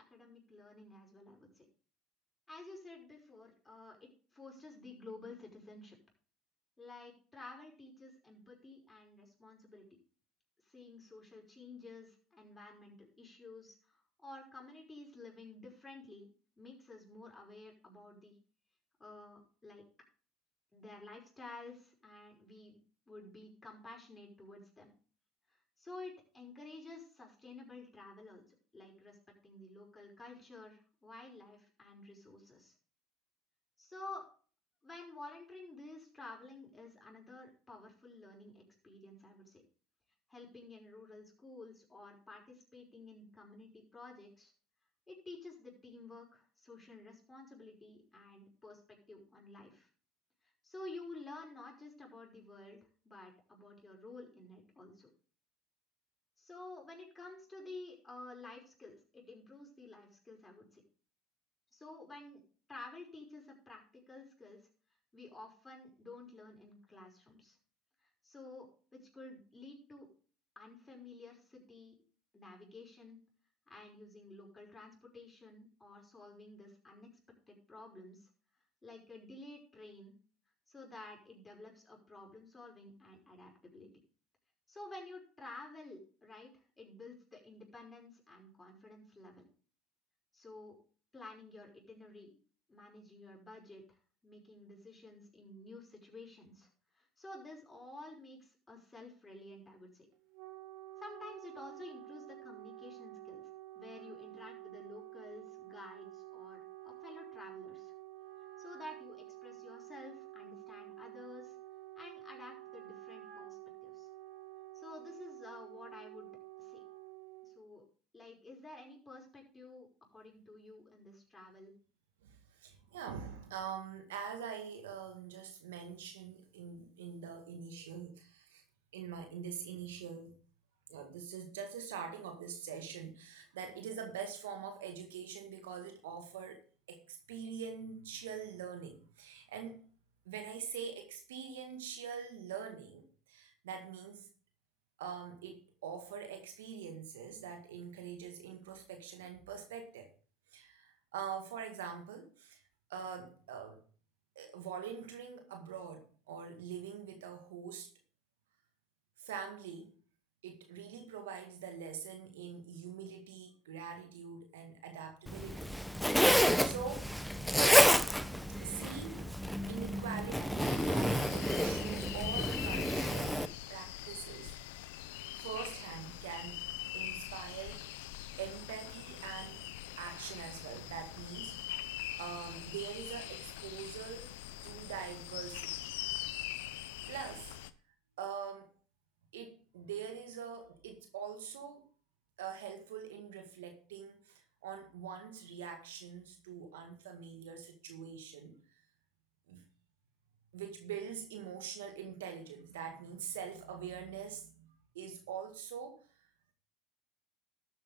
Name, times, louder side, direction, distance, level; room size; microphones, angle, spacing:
voice 1, 0.0-1.7 2.5-6.0 6.8-10.0 10.6-16.3 16.6-18.4 19.0-19.9 20.7-22.8 23.1-24.9 25.5-28.4 28.7-29.2 29.4-32.7 33.8-34.3 34.8-39.6 40.3-44.5 45.1-49.9 50.6-52.8 53.0-55.1 56.4-60.8 61.7-62.4 62.7-64.6 65.1-67.6 68.2-70.1 70.6-71.9 72.3-73.2 73.7-77.1 77.5-78.3 78.8-80.1 80.7-83.9 84.7-89.5 90.3-90.8 91.1-92.4 92.7-93.8 94.2-96.7 96.9-100.1 101.0-103.4 103.7-107.9 108.6-111.6 112.0-114.1 114.7-116.3 116.6-116.8 117.4-117.8 118.1-119.9 120.1-121.7, left 2 dB, 15° left, 5.5 m, -52 dB
Wind instrument woodwind instrument, 100.1-117.6, right 16 dB, 65° right, 2.2 m, -50 dB
voice 2, 122.2-128.6 128.9-130.3 130.9-136.6 136.9-139.8 140.3-144.3 145.0-150.1 150.5-152.6 152.9-153.8 154.4-157.9 159.2-159.9 160.4-165.7 166.3-168.1 168.6-169.3 169.7-173.4 173.7-174.5 175.0-176.6 176.9-178.0 178.4-181.5 182.2-184.3 184.6-185.9 187.1-187.6 188.2-188.7 189.3-191.8 192.4-198.5 199.5-199.6 200.5-206.3, right 7 dB, 80° right, 2.0 m, -44 dB
Zipper (clothing), 165.3-173.5, equal, ahead, 0.9 m, -30 dB
sound 1, 170.6-187.7, left 15 dB, 75° left, 0.6 m, -43 dB
12.5 x 8.8 x 3.8 m
hypercardioid pair, 75°, 0 cm